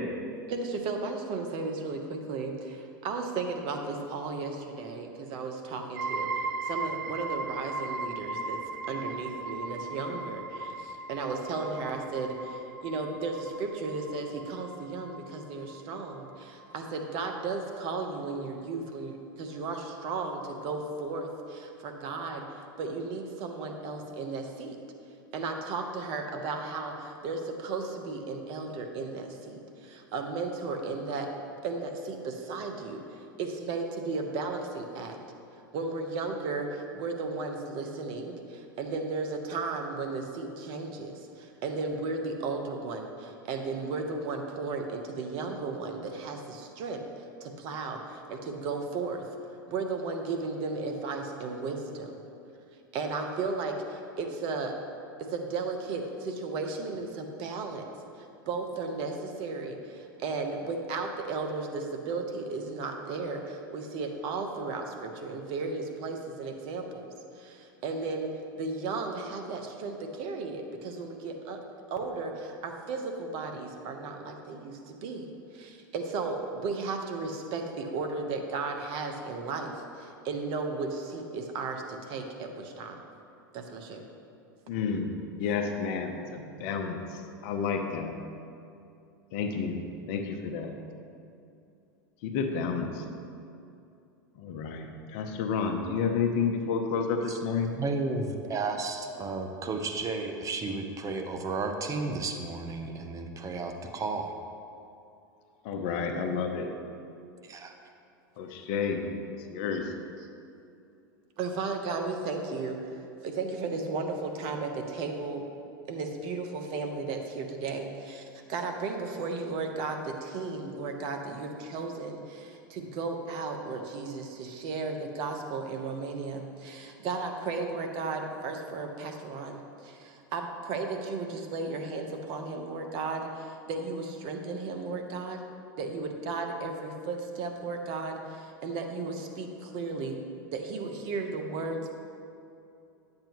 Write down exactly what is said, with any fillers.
Mister Phillip, I just want to say this really quickly. I was thinking about this all yesterday because I was talking to some of one of the rising leaders that's underneath me and that's younger. And I was telling her, I said, you know, there's a scripture that says he calls the young because they are strong. I said, God does call you in your youth when you, because you are strong to go forth for God, but you need someone else in that seat. And I talked to her about how there's supposed to be an elder in that seat, a mentor in that in that seat beside you. It's made to be a balancing act. When we're younger, we're the ones listening, and then there's a time when the seat changes, and then we're the older one, and then we're the one pouring into the younger one that has the strength to plow and to go forth. We're the one giving them advice and wisdom. And I feel like it's a it's a delicate situation, and it's a balance. Both are necessary. And without the elders, the stability is not there. We see it all throughout Scripture in various places and examples. And then the young have that strength to carry it, because when we get up older, our physical bodies are not like they used to be. And so we have to respect the order that God has in life and know which seat is ours to take at which time. That's my share. Mm, yes, ma'am. It's a balance. I like that. Thank you. Thank you for that. Keep it balanced. All right. Pastor Ron, do you have anything before we close up this morning? I have asked uh, Coach Jay if she would pray over our team this morning and then pray out the call. All right. I love it. Yeah. Coach Jay, it's yours. Oh, Father God, we thank you. We thank you for this wonderful time at the table and this beautiful family that's here today. God, I bring before you, Lord God, the team, Lord God, that you have chosen to go out, Lord Jesus, to share the gospel in Romania. God, I pray, Lord God, first for Pastor Ron. I pray that you would just lay your hands upon him, Lord God, that you would strengthen him, Lord God, that you would guide every footstep, Lord God, and that you would speak clearly, that he would hear the words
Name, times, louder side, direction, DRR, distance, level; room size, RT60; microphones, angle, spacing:
voice 1, 0.5-8.6 8.9-24.8 25.3-31.3 31.6-35.2 35.7-49.2 49.7-52.2 52.9-54.8 55.2-57.9 58.2-71.6 71.9-75.3 75.5-83.0 83.5-84.0 111.4-115.4 115.9-135.4 135.8-140.2 140.5-142.0, right 3 dB, 50° right, 4 dB, 1.0 m, -35 dB
sound 1, 6.0-17.4, right 3 dB, 75° right, 0.5 m, -38 dB
voice 2, 84.7-88.2 89.3-90.7 92.2-93.0 94.4-97.7 105.6-106.7 108.4-109.9, left 5 dB, 55° left, 5 dB, 0.8 m, -31 dB
voice 3, 97.8-104.3 107.4-107.7, right 3 dB, 30° right, 5 dB, 0.8 m, -33 dB
10.0 x 7.6 x 3.1 m, 2.6 s
hypercardioid pair, 95°, 11 cm